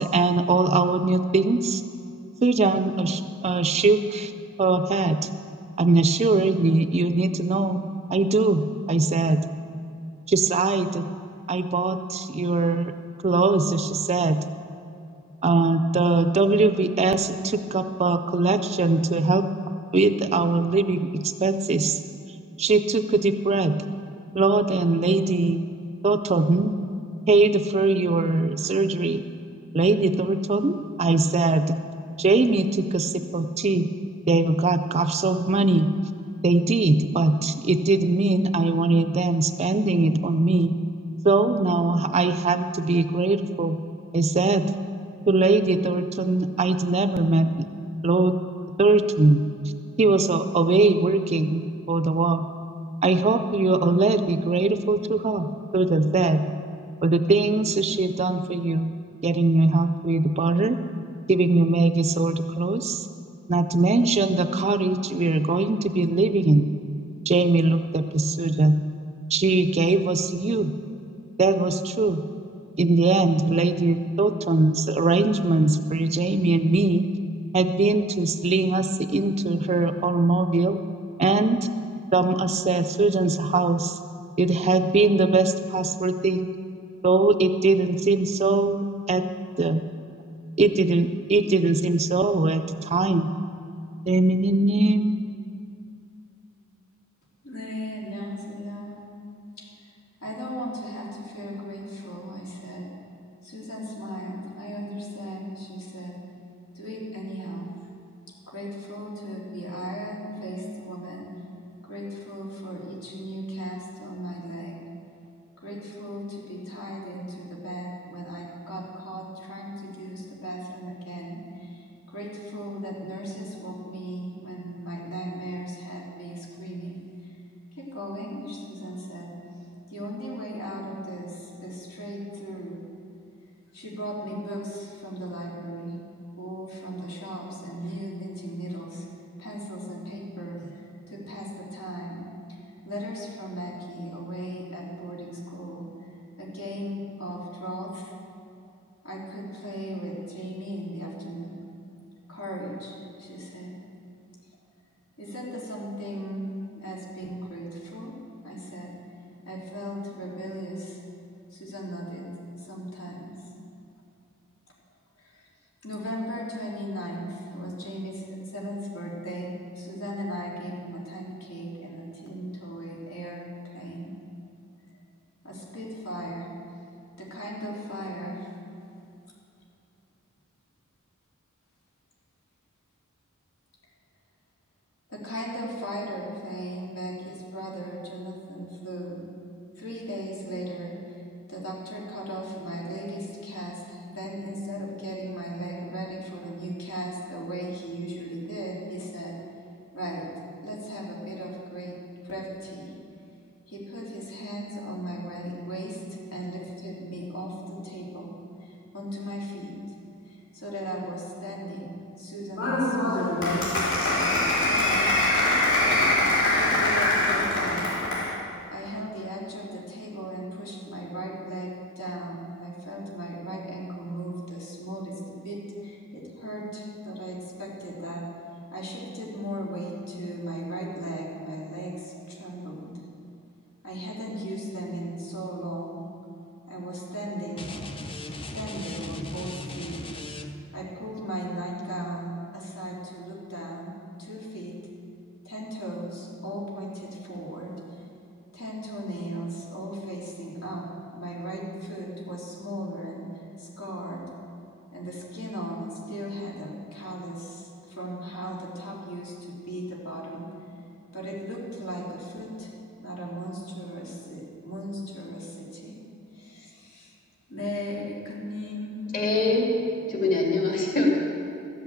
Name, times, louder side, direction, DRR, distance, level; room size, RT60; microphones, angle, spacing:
voice 1, 0.0-1.8 2.4-4.3 4.6-5.2 5.8-7.8 8.1-9.5 10.3-11.1 11.5-12.9 13.2-14.4 15.4-19.4 19.9-22.0 22.6-23.8 24.3-25.6 26.0-26.7 27.3-29.2 29.7-31.8 32.2-33.9 34.3-35.9 36.4-40.7 41.2-43.8 44.1-44.7 45.3-47.7 48.0-48.3 48.8-49.4 50.0-52.4 53.0-56.4 57.0-58.9 59.2-60.8 61.3-63.1 63.5-66.7 67.3-68.8 69.3-70.7 71.4-72.2 72.8-77.1 77.5-80.8 81.2-81.6 82.1-83.9 84.4-86.5 87.0-89.2 89.6-89.8 90.6-93.3 94.1-95.2, right 3 dB, 30° right, 11 dB, 0.4 m, -21 dB
voice 2, 97.4-99.0 99.6-99.7 100.2-102.9 103.4-106.1 106.7-107.7 108.5-111.3 111.8-114.8 115.6-127.0 127.3-127.4 127.7-129.3 129.9-132.8 133.7-135.9 136.4-139.1 139.4-140.8 141.1-142.2 142.5-142.6 142.8-146.1 146.4-148.1 149.0-151.6 152.3-153.7 155.2-156.5 156.7-158.2 158.4-158.9 159.4-161.0 161.5-162.2 162.6-163.4 165.2-165.5 165.8-174.1 175.4-176.5 177.2-178.6 185.1-189.2 189.8-191.2 191.5-199.3 199.9-200.3 200.6-201.9 202.2-202.9 203.7-208.3 208.6-210.0 210.3-215.5 215.8-216.1 216.5-217.9 218.7-221.7 222.0-225.1 225.4-228.2 228.7-232.9 233.8-236.1 236.7-237.7 238.4-240.0 240.7-243.9 244.2-244.7 245.4-248.0 248.5-250.8 251.1-253.2 253.6-254.2 254.9-260.7 261.1-262.7 263.0-265.9 266.3-267.1 267.5-269.0, equal, 80° left, -4 dB, 3.7 m, -36 dB
Applause, 212.5-218.3, left 1 dB, 65° left, 3.9 m, -23 dB
sound 1, 237.5-240.8, left 2 dB, 25° left, 0.7 m, -38 dB
voice 3, 269.1-271.3, left 2 dB, 40° left, -1 dB, 2.4 m, -24 dB
13.5 x 8.0 x 8.2 m, 2.6 s
head